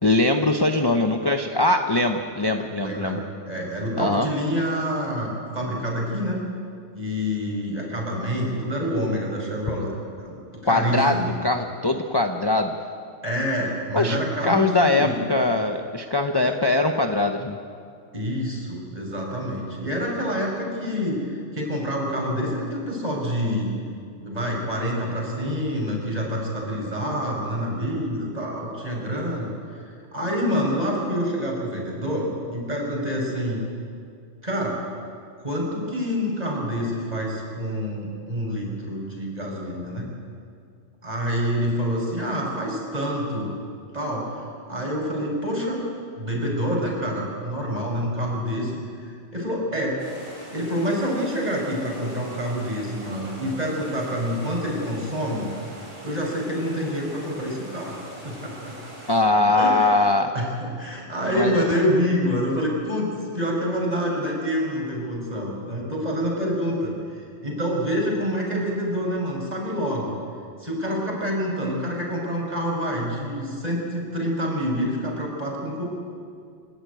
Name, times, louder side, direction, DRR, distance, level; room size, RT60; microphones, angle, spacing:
voice 1, 0.0-3.2 4.0-4.3 10.6-12.8 13.9-14.2 14.4-17.6 59.1-60.3 61.3-61.6, left 2 dB, 25° left, 4 dB, 0.8 m, -21 dB
voice 2, 2.8-3.2 3.5-6.4 6.9-9.9 10.2-10.4 10.6-11.3 13.2-15.3 16.5-16.6 18.1-23.7 24.2-29.5 30.1-33.6 34.4-34.8 35.4-40.0 41.0-43.5 43.9-45.8 46.2-48.7 49.0-50.1 50.5-55.5 56.0-58.0 58.2-58.7 59.5-59.9 60.3-70.1 70.6-75.8, equal, 35° right, -2 dB, 5.7 m, -27 dB
sound 1, 50.0-59.2, right 1 dB, 55° right, 6.4 m, -43 dB
28.5 x 12.0 x 9.4 m, 2.3 s
omnidirectional pair, 1.2 m